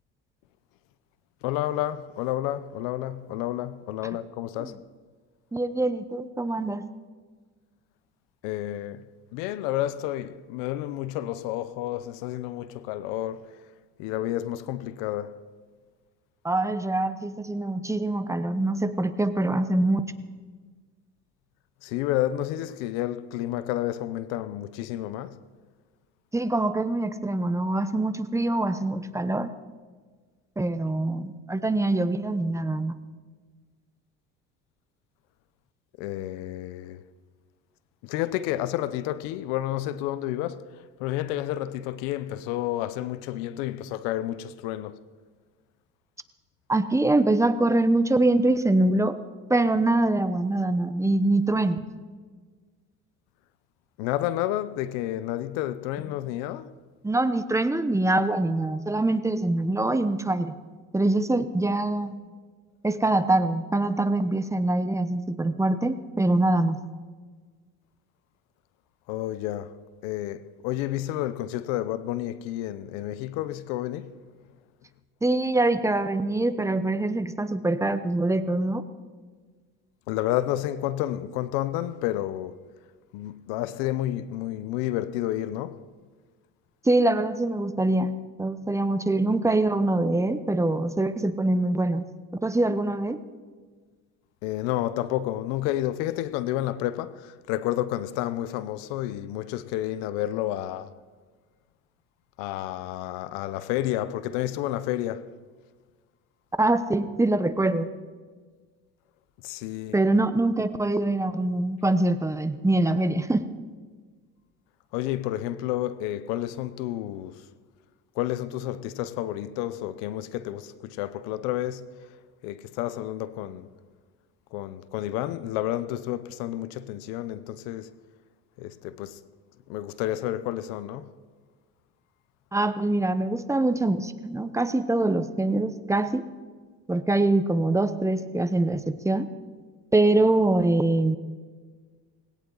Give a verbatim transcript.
Hola, hola, hola, hola, hola, hola, hola, hola, hola, hola, ¿cómo estás? Bien, bien, ¿y tú cómo andas? Eh, bien, la verdad estoy, me duelen mucho los ojos, está haciendo mucho calor y la vida es más complicada. Ay, real, sí está haciendo muchísimo calor, no sé por qué, pero hace mucho. Sí, ¿verdad? ¿No sientes que ya el clima cada vez aumenta muchísimo más? Sí, como que es muy extremo, ¿no? O hace mucho frío o hace mucho calor, pero ahorita ni ha llovido ni nada, ¿no? Eh, Fíjate que hace ratito aquí, bueno, no sé tú dónde vivas, pero fíjate que hace ratito aquí empezó a hacer mucho viento y empezó a caer muchos truenos. Aquí empezó a correr mucho viento y se nubló, pero nada de agua, nada, nada, ni, ni truenos. Nada, nada, de que nadita de truenos ni nada. No, ni truenos, ni agua, ni nada, solamente se nubló y mucho aire. Pero ya, eso ya es cada tarde, cada tarde empieza el aire así súper fuerte, pero nada más. Oh, ya. Eh, oye, ¿viste lo del concierto de Bad Bunny aquí en, en México? ¿Viste que va a venir? Sí, ya vi que va a venir, pero al parecer sí que están súper caros los boletos, ¿no? La verdad no sé en cuánto, en cuánto andan, pero mm, ah, estaría muy, muy, muy divertido ir, ¿no? Sí, la verdad sí me gustaría, me gustaría mucho ir. Nunca he ido a uno de él, pero se ve que se ponen muy buenos. ¿Tú has ido a alguno de él? Eh, no, tampoco, nunca he ido. Fíjate que cuando iba en la prepa, recuerdo cuando estaba muy famoso y muchos querían ir a verlo a, a, a la feria, porque también estuvo en la feria. Ah, sí, sí lo recuerdo, Sí. pero no, nunca he podido ir a un concierto de él, ni en la feria. Oye, y por ejemplo, eh, ¿cuáles son tus, cuáles son tus artistas favoritos o qué música te gusta escuchar? Porque la otra vez eh, que estabas hablando con, con, con Iván, la verdad no te estuve prestando mucha atención, entonces, este, pues, me gustaría saber cuáles son, ¿no? Ah, pues mira, me gusta mucha música, ¿no? Casi todos los géneros, casi, porque hay como dos, tres que hacen la excepción, pero eh,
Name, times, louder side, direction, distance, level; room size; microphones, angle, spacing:
voice 1, 1.4-4.8 8.4-9.0 9.3-13.5 14.0-15.4 21.8-25.4 36.0-37.0 38.0-40.7 41.0-45.0 54.0-56.7 69.1-69.7 70.0-74.1 80.1-82.6 83.1-85.8 94.4-100.9 102.4-105.3 109.4-110.0 114.9-117.4 118.2-121.9 122.4-123.7 124.5-127.9 128.6-129.2 129.7-131.1, left 13 dB, 85° left, 0.8 m, -30 dB
voice 2, 5.5-6.8 16.4-20.1 26.3-29.5 30.6-32.9 46.7-49.2 49.5-51.8 57.0-60.5 60.9-62.2 62.8-66.8 75.2-78.8 86.8-92.0 92.4-93.2 106.6-107.9 109.9-113.5 132.5-136.2 136.9-139.3 139.9-141.2, right 2 dB, 10° right, 0.9 m, -24 dB
20.0 x 17.5 x 4.0 m
supercardioid pair, 100°, 30 cm